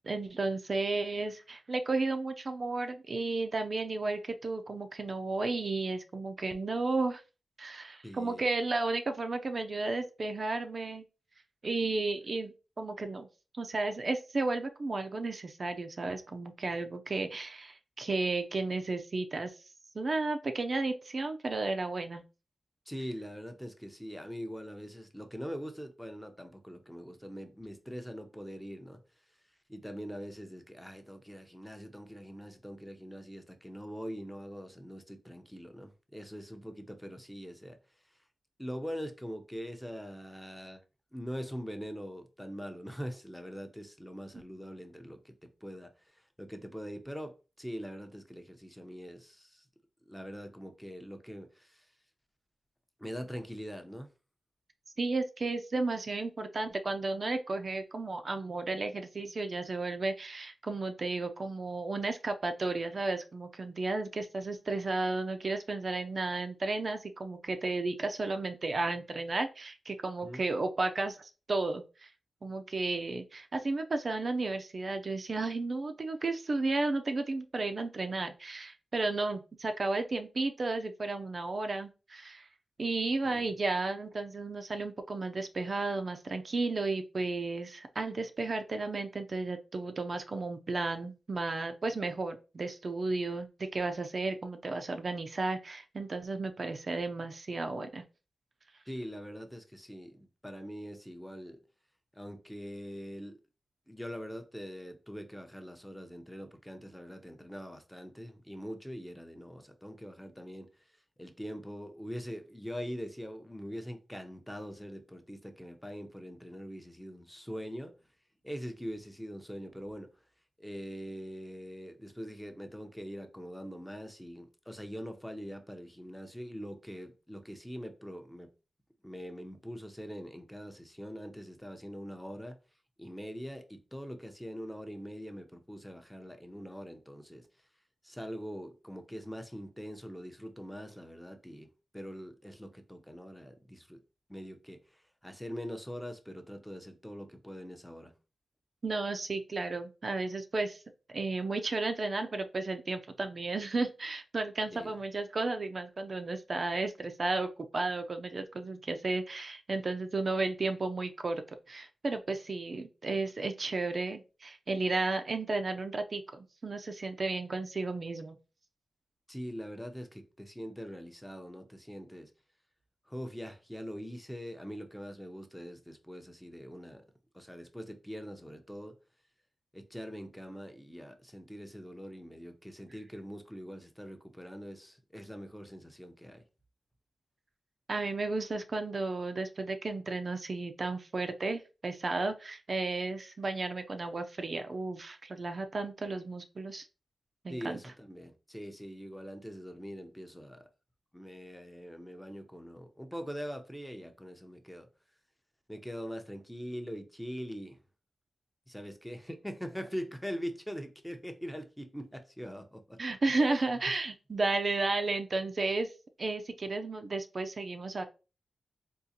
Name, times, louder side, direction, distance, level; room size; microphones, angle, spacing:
voice 1, 0.0-7.2 7.6-11.0 11.6-13.3 13.5-19.6 19.9-22.2 55.0-72.1 72.4-82.5 82.8-98.0 148.8-150.8 151.1-161.4 161.7-168.4 187.9-196.9 197.4-197.8 213.0-215.9 216.2-218.0, right 3 dB, 50° right, 0.4 m, -33 dB
voice 2, 8.0-8.4 22.9-29.0 29.7-37.8 38.6-40.8 41.1-49.6 50.1-51.9 53.0-54.1 70.2-70.4 83.2-83.5 98.9-101.6 102.1-103.4 103.9-110.7 111.2-117.9 118.4-120.1 120.6-128.5 129.0-132.6 133.0-137.5 138.0-141.7 141.9-144.0 144.3-148.1 154.7-154.9 169.3-172.3 173.1-177.1 177.3-178.9 179.7-186.4 197.5-200.7 201.1-204.9 205.7-207.8 208.7-213.0, equal, 5° left, 0.6 m, -43 dB
3.8 x 2.4 x 2.7 m
wide cardioid pair, 75°, 0 cm